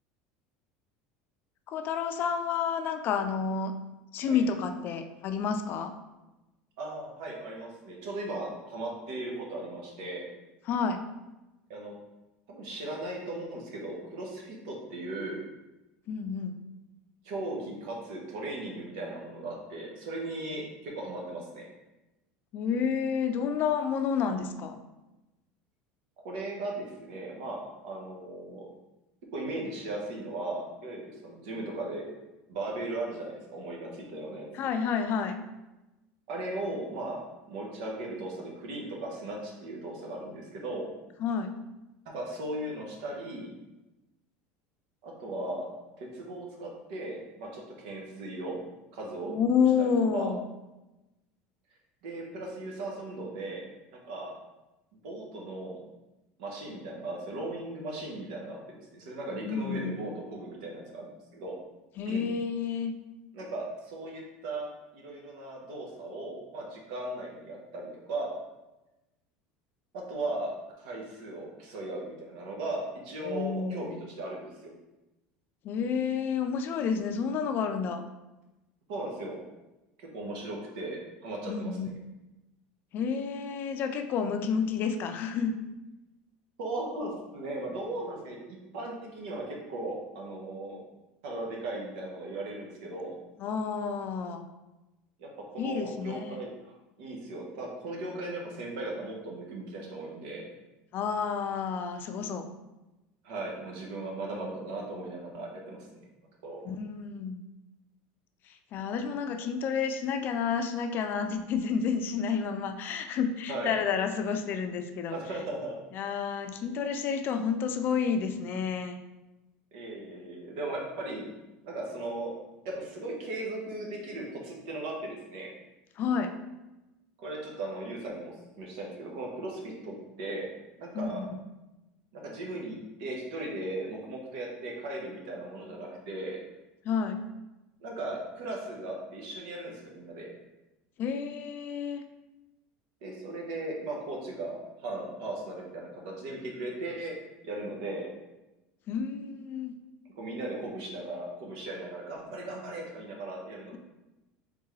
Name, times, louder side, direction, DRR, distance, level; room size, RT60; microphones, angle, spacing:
voice 1, 1.7-3.7 4.1-5.9 10.7-11.0 16.1-16.6 22.5-24.8 34.5-35.4 41.2-41.5 49.3-50.4 59.4-60.0 62.0-62.9 73.2-74.0 75.6-78.0 81.5-81.9 82.9-85.5 93.4-94.5 95.6-96.4 100.9-102.4 106.6-107.4 108.7-115.2 115.9-119.0 126.0-126.3 130.9-131.2 136.8-137.2 141.0-142.0 148.9-149.7, left 6 dB, 45° left, 7 dB, 0.4 m, -30 dB
voice 2, 6.8-10.3 11.7-11.9 12.5-15.4 17.2-21.7 26.2-28.7 29.3-32.1 32.5-34.5 36.3-37.2 37.5-40.9 42.0-43.5 45.0-45.7 46.0-48.6 48.9-49.3 49.8-50.3 52.0-53.6 53.9-54.4 55.0-55.8 56.4-61.6 62.1-62.2 63.3-68.4 69.9-70.5 70.8-74.7 78.9-79.4 80.0-81.9 86.6-90.8 91.2-93.2 95.2-96.7 97.0-100.5 103.2-105.9 106.4-106.6 113.5-113.7 115.1-115.8 119.7-121.3 121.6-122.3 122.6-125.5 127.2-130.5 130.8-131.2 132.1-136.4 137.8-140.3 143.0-147.1 147.4-148.1 150.2-153.8, right 2 dB, 75° right, -1 dB, 1.1 m, -37 dB
3.6 x 3.5 x 3.2 m, 1.0 s
supercardioid pair, 120°, 5 cm